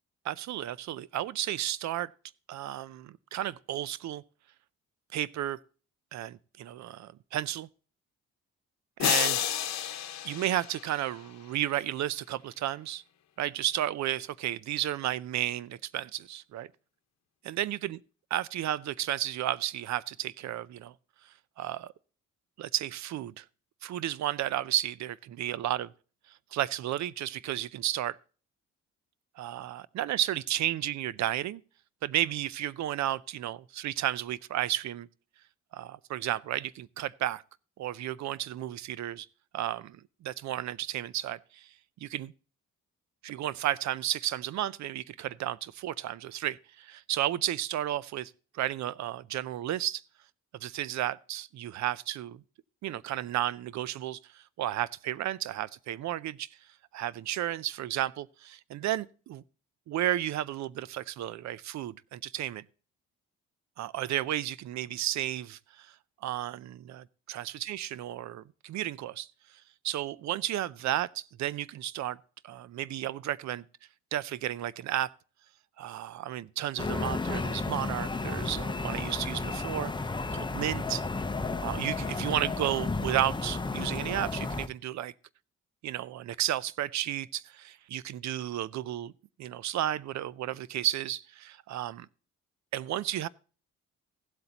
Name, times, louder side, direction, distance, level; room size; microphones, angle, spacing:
voice 1, 0.2-2.1 2.5-4.2 5.1-5.6 6.1-7.7 9.0-9.4 10.2-13.0 13.4-16.7 17.4-18.0 18.3-20.9 21.6-21.9 22.6-23.4 23.8-25.9 26.5-28.2 29.4-31.6 32.0-35.1 35.7-37.4 37.8-39.3 39.5-40.0 40.2-41.7 42.0-42.3 43.2-50.0 50.6-52.4 52.8-56.5 56.9-59.4 59.9-62.6 63.8-65.9 66.2-69.3 69.8-72.2 72.4-73.6 74.1-75.1 75.8-79.9 80.3-81.0 81.6-85.1 85.8-89.1 89.4-92.1 92.7-93.3, right 13 dB, 65° right, 0.6 m, -33 dB
sound 1, 9.0-11.3, left 11 dB, 60° left, 1.0 m, -30 dB
sound 2, 76.8-84.7, left 3 dB, 15° left, 0.8 m, -33 dB
16.0 x 8.0 x 2.9 m
cardioid pair, 90°, 30 cm